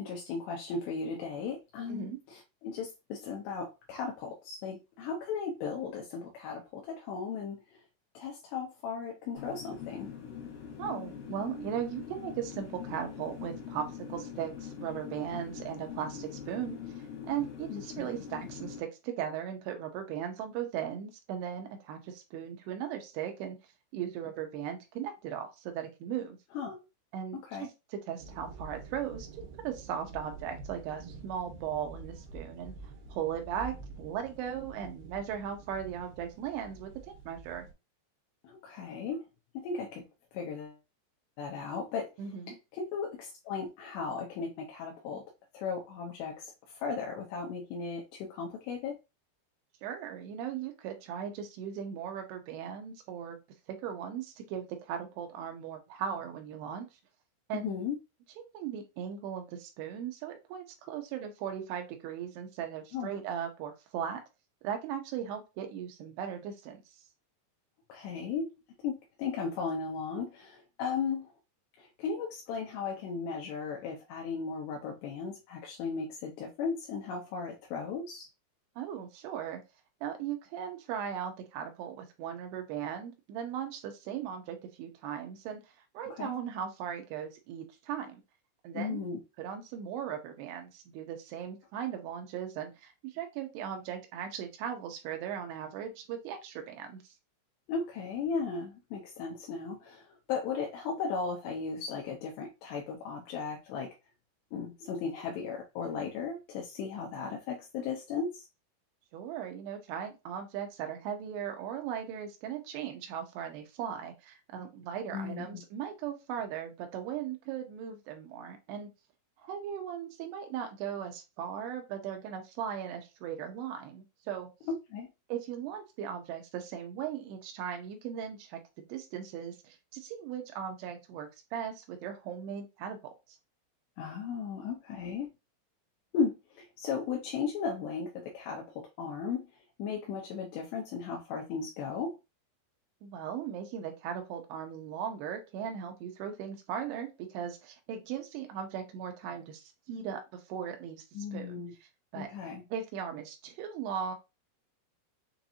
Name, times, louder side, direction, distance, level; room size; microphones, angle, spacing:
voice 1, 0.0-7.6 8.1-10.1 17.7-18.1 26.5-26.8 27.3-27.7 38.4-39.2 39.5-40.0 40.3-40.8 41.4-42.1 42.5-45.2 45.5-46.5 46.8-49.0 57.6-58.0 62.9-63.1 67.9-68.5 68.8-71.3 71.8-78.3 86.1-86.3 88.7-89.2 97.7-103.9 104.5-108.5 115.1-115.6 124.7-125.1 134.0-135.3 136.1-139.5 139.8-142.2 151.1-151.7 152.2-152.6, left 5 dB, 80° left, 2.7 m, -36 dB
sound 1, 9.4-18.8, left 8 dB, 65° left, 2.3 m, -43 dB
voice 2, 10.8-23.6 23.9-26.4 27.1-29.3 29.6-32.7 33.1-37.7 42.2-42.5 49.8-53.4 53.7-56.9 57.5-57.8 58.4-64.2 64.6-66.8 78.8-79.6 80.0-88.2 88.6-89.0 89.4-97.0 109.1-118.9 119.4-124.5 125.3-133.1 143.0-151.0 151.3-151.6 152.1-152.3 152.7-154.2, right 9 dB, 90° right, 2.4 m, -38 dB
sound 2, 28.2-37.7, right 3 dB, 70° right, 2.8 m, -48 dB
6.9 x 2.7 x 2.6 m
omnidirectional pair, 5.4 m